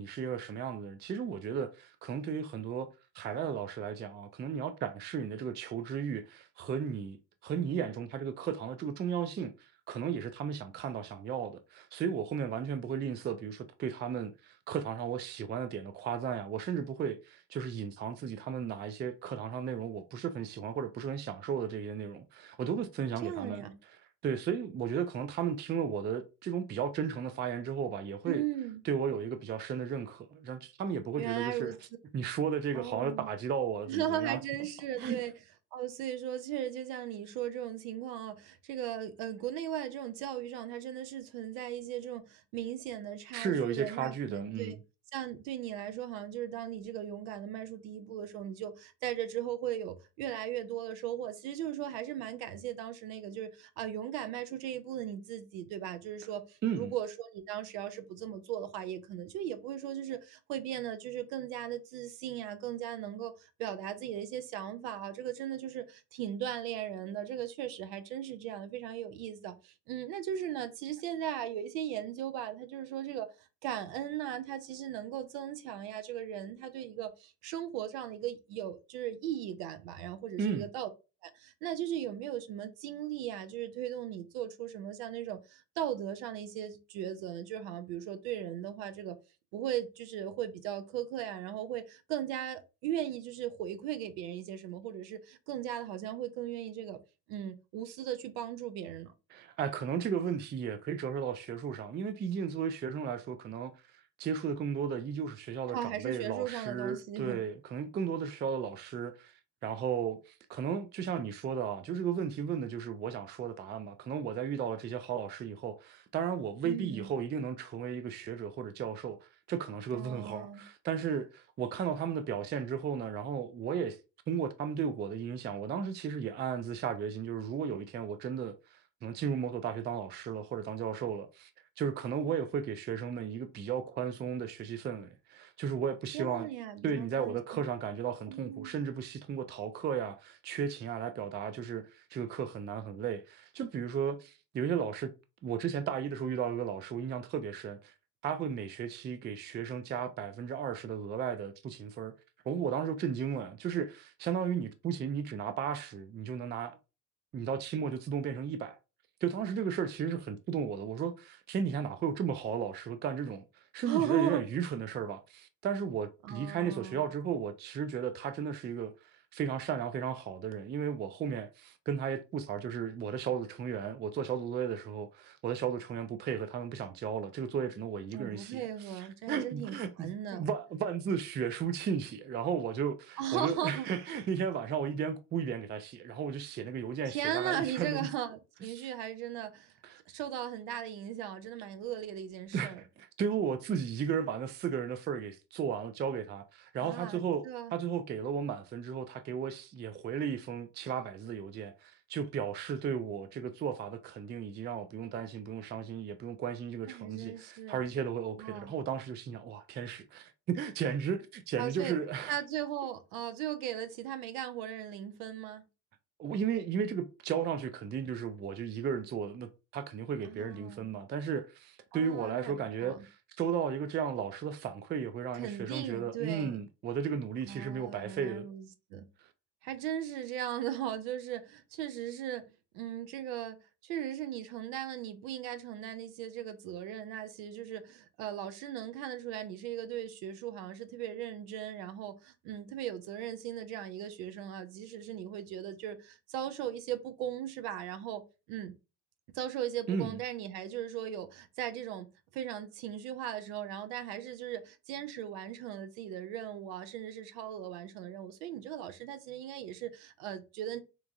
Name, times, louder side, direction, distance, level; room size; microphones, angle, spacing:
voice 1, 0.0-2.9 3.1-7.2 7.4-23.6 24.2-28.4 28.9-31.7 32.1-34.4 35.0-35.2 43.3-44.8 56.6-56.9 80.4-80.7 99.3-103.7 104.2-109.3 109.6-124.0 124.3-131.5 131.8-136.5 136.8-145.1 145.4-147.9 148.2-152.1 152.5-156.8 157.3-158.8 159.2-163.4 163.7-188.1 188.7-188.9 189.8-190.0 192.5-212.4 216.2-228.5 249.9-250.2, right 7 dB, 25° right, 0.3 m, -35 dB
voice 2, 23.2-23.7 28.3-28.8 31.2-31.8 32.7-33.3 33.9-35.3 35.7-44.8 45.1-80.9 81.2-89.2 89.5-97.0 97.3-99.1 105.7-107.4 116.6-117.1 119.9-120.6 136.1-137.6 138.3-138.8 163.9-164.5 166.2-167.0 178.1-180.5 183.2-183.9 187.1-189.7 190.1-192.8 196.8-197.7 206.9-207.8 208.4-208.7 211.6-212.0 212.3-215.6 220.2-220.9 221.9-223.0 225.3-226.6 227.5-229.1 229.6-232.4 232.7-248.2 248.5-248.7 249.3-252.1 252.3-260.8, right 11 dB, 65° right, 0.6 m, -38 dB
3.4 x 3.0 x 2.4 m
figure-of-eight pair, 45°, 48 cm